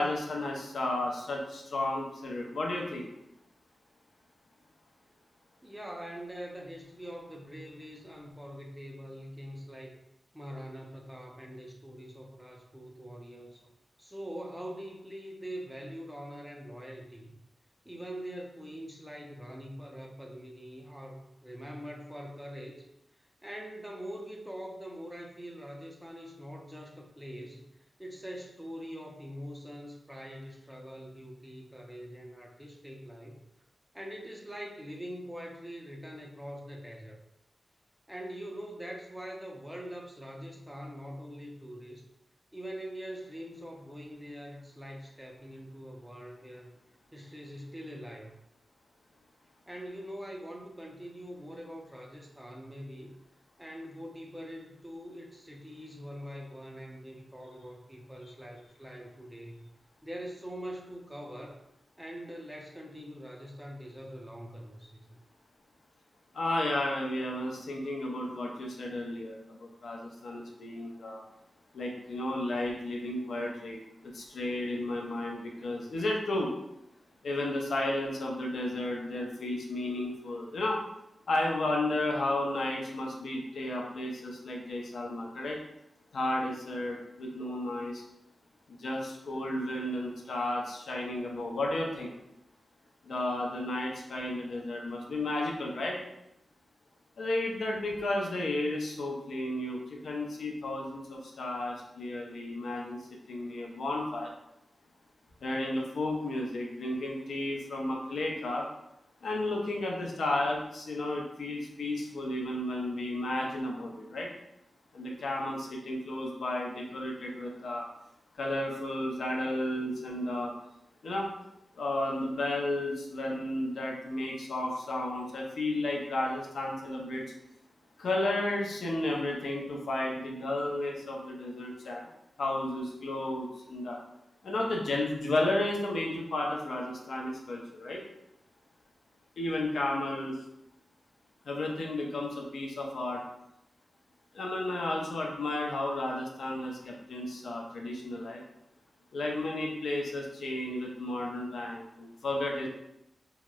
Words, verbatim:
Rajasthan has uh, such strong. What do you think? Yeah, and uh, the history of the bravery is unforgettable. Kings like Maharana Pratap and the stories of Rajput warriors. So, how deeply they valued honor and loyalty. Even their queens like Rani Para- Padmini are remembered for courage. And the more we talk, the more I feel Rajasthan is not just a place, it's a story of emotions, pride, struggle, beauty, courage, and artistic life. And it is like living poetry written across the desert. And you know, that's why the world loves Rajasthan, not only tourists. Even Indians dreams of going there. It's like stepping into a world where history is still alive. And you know, I want to continue more about Rajasthan maybe and go deeper into its cities one by one and maybe talk about people's lifestyle today. There is so much to cover, and uh, let's continue. Rajasthan deserves a long conversation. Ah, yeah, maybe I was thinking about what you said earlier about Rajasthan as being uh, like you know, like living quietly. It strayed in my mind because is it true? Even the silence of the desert there feels meaningful. You know, I wonder how nights must be to uh, places like Jaisalmer, correct? Thar desert with no noise, just cold wind and stars shining above. What do you think? The the night sky in the desert must be magical, right? I like that because the air is so clean, you, you can see thousands of stars clearly. Imagine sitting near a bonfire, hearing the folk music, drinking tea from a clay cup, and looking at the stars. You know, it feels peaceful even when we imagine about it, right? And the camels sitting close by, decorated with uh, colorful saddles and uh, you know uh, the bells when that make soft sounds. I feel like Rajasthan celebrates colors in everything to fight the dullness of the desert sand. Houses, clothes, and the you know the gen- jewelry is the major part of Rajasthani's culture, right? Even camels, everything becomes a piece of art. I mean, I also admired how Rajasthan has kept its uh, tradition alive. Like many places change with modern times and forget it.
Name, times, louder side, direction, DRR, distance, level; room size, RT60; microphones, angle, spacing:
voice 1, 0.0-3.1 66.3-71.2 71.7-76.5 77.2-80.8 81.3-85.6 86.1-88.0 88.7-92.1 93.0-96.0 97.2-103.0 103.3-104.3 105.4-108.7 109.2-114.3 114.9-117.9 118.4-120.5 121.0-121.3 121.8-127.2 128.0-132.1 132.4-134.0 134.4-138.0 139.4-140.4 141.5-143.2 144.3-148.4 149.1-152.7, left 1 dB, 85° left, -1 dB, 0.4 m, -33 dB
voice 2, 5.6-10.0 10.3-13.6 14.0-17.4 17.8-22.8 23.2-33.4 33.9-37.2 38.1-42.0 42.5-46.7 47.1-48.4 49.7-53.1 53.6-59.7 60.0-61.6 62.0-65.2, equal, 5° right, 0 dB, 0.3 m, -43 dB
2.7 x 2.0 x 2.2 m, 0.84 s
wide cardioid pair, 145°, 0 cm